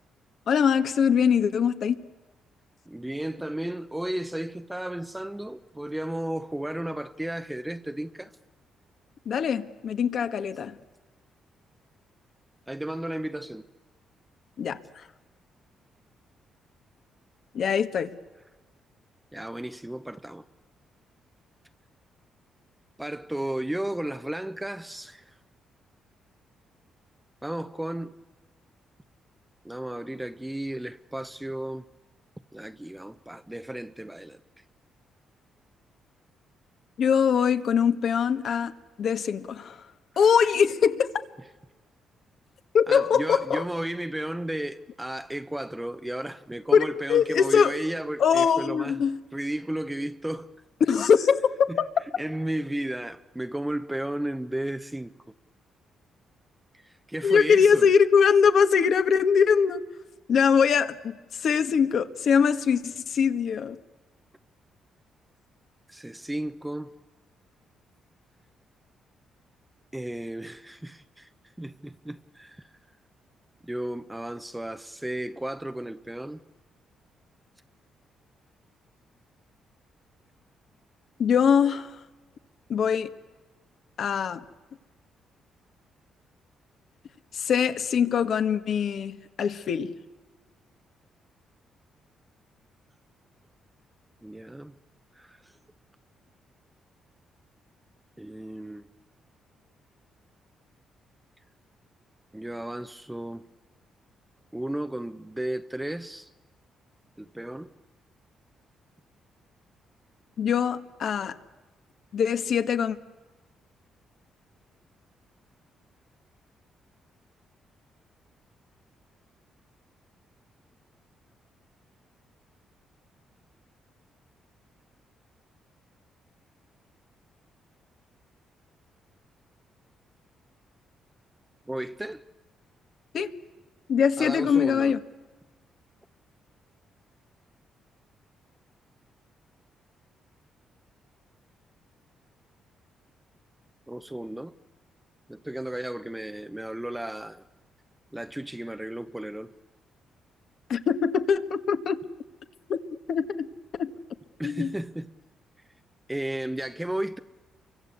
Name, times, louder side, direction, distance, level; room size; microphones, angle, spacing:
voice 1, 0.5-2.0 9.2-10.7 14.6-14.8 17.5-18.1 37.0-38.7 39.0-39.8 40.2-41.2 42.7-43.6 46.7-47.7 48.2-49.2 50.9-51.9 57.2-59.8 60.3-63.8 81.2-82.0 82.7-83.1 84.0-84.4 87.3-89.9 110.4-111.3 112.1-113.0 133.1-133.3 133.9-135.0 150.7-152.0 152.7-152.8 153.1-153.5 153.7-153.9 154.4-154.7, left 7 dB, 60° left, 1.6 m, -22 dB
voice 2, 2.9-8.4 12.7-13.7 19.3-20.4 23.0-25.3 27.4-28.1 29.6-31.8 32.5-34.4 42.9-49.0 49.3-50.5 51.7-51.8 52.2-55.1 56.7-57.9 65.9-67.0 69.9-71.3 71.6-72.7 73.6-76.4 94.2-94.7 95.1-95.5 98.2-98.9 102.3-103.4 104.5-106.3 107.2-107.7 131.7-132.2 134.2-134.9 143.9-144.5 145.3-147.4 148.1-149.5 154.4-155.1 156.1-157.2, right 1 dB, 10° right, 0.9 m, -34 dB
29.0 x 24.0 x 8.3 m
cardioid pair, 90°, 0 cm